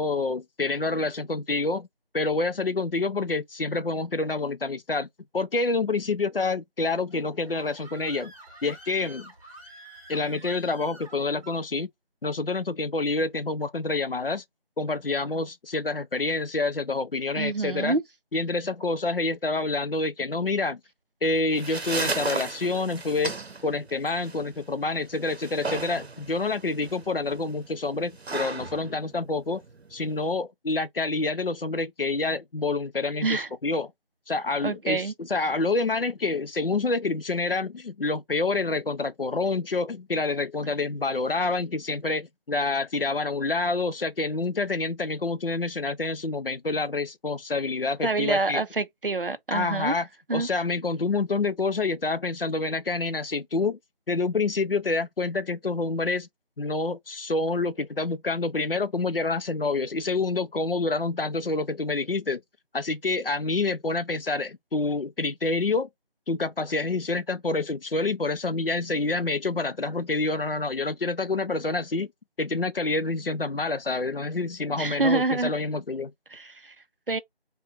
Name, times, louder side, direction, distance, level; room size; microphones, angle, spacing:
voice 1, 0.0-1.9 2.1-5.1 5.3-8.3 8.6-9.3 10.1-11.9 12.2-14.4 14.8-18.0 18.3-20.8 21.2-23.4 23.6-29.6 29.9-33.9 34.3-48.6 49.5-53.8 54.1-56.3 56.6-62.4 62.7-65.9 66.3-72.1 72.4-76.1, left 3 dB, 60° left, 0.5 m, -27 dB
Screaming, 7.1-11.6, right 1 dB, 35° right, 1.6 m, -49 dB
voice 2, 17.3-18.0 33.2-33.5 34.6-35.1 48.0-50.0 50.3-50.5 74.8-75.5 76.3-76.8 77.1-77.2, right 3 dB, 60° right, 0.5 m, -26 dB
sound 1, 21.3-30.3, right 3 dB, 90° right, 0.7 m, -35 dB
2.9 x 2.2 x 3.5 m
figure-of-eight pair, 175°, 31 cm